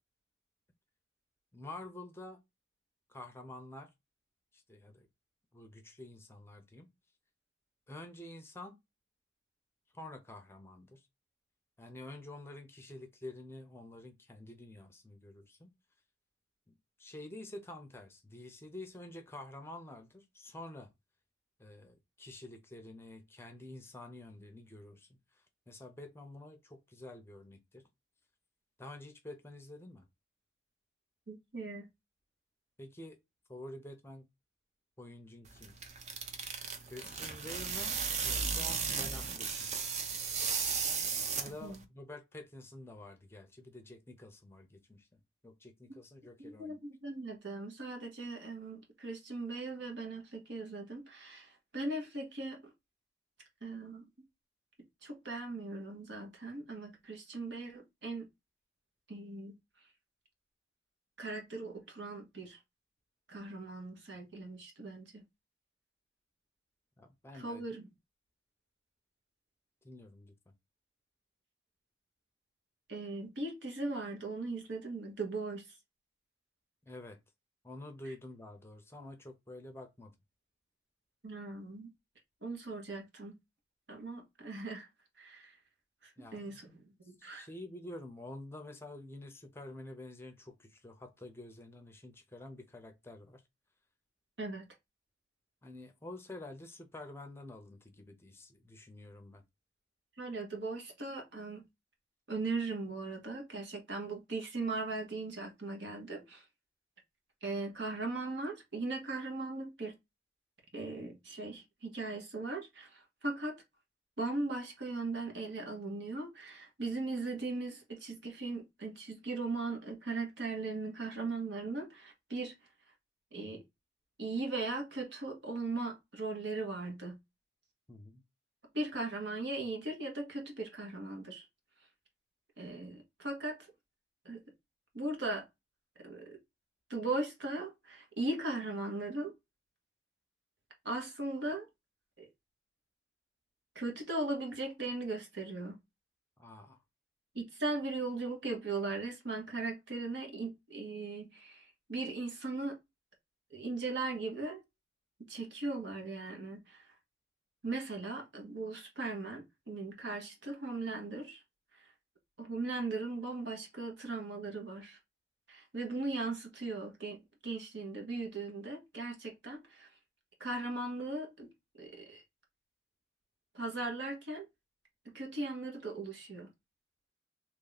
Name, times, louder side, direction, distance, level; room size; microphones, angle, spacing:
voice 1, 1.5-2.4 3.1-3.9 4.5-5.1 5.5-6.9 7.9-8.8 9.9-11.1 11.8-15.7 16.7-20.9 21.6-27.8 28.8-30.1 32.8-33.2 33.5-34.3 35.0-35.7 36.8-38.0 38.2-39.7 41.3-46.8 67.0-67.6 69.8-70.3 76.9-77.2 77.6-80.1 86.2-86.6 87.2-93.4 95.6-99.4 127.9-128.2 146.4-146.8, left 1 dB, 15° left, 0.5 m, -49 dB
voice 2, 31.3-31.9 41.6-41.8 46.4-52.6 53.6-54.0 55.0-58.3 59.1-59.5 61.2-62.6 63.3-65.2 67.3-67.9 72.9-75.7 81.2-81.9 82.4-83.3 83.9-84.9 85.2-85.5 86.0-86.7 87.0-87.5 94.4-94.6 100.2-101.6 102.3-106.4 107.4-109.9 110.7-113.6 114.2-122.5 123.3-123.6 124.2-127.2 128.7-131.5 132.6-133.6 134.2-134.4 134.9-135.4 136.0-136.4 136.9-139.3 140.8-141.6 142.2-142.3 143.7-145.8 147.3-152.8 153.5-154.6 155.3-156.9 157.6-161.4 161.7-161.8 162.4-165.0 165.5-169.9 170.4-171.5 171.8-172.2 173.5-174.5 175.1-176.5, right 2 dB, 75° right, 1.2 m, -38 dB
sound 1, 35.5-41.8, right 5 dB, 40° right, 0.5 m, -35 dB
3.0 x 2.7 x 3.9 m
head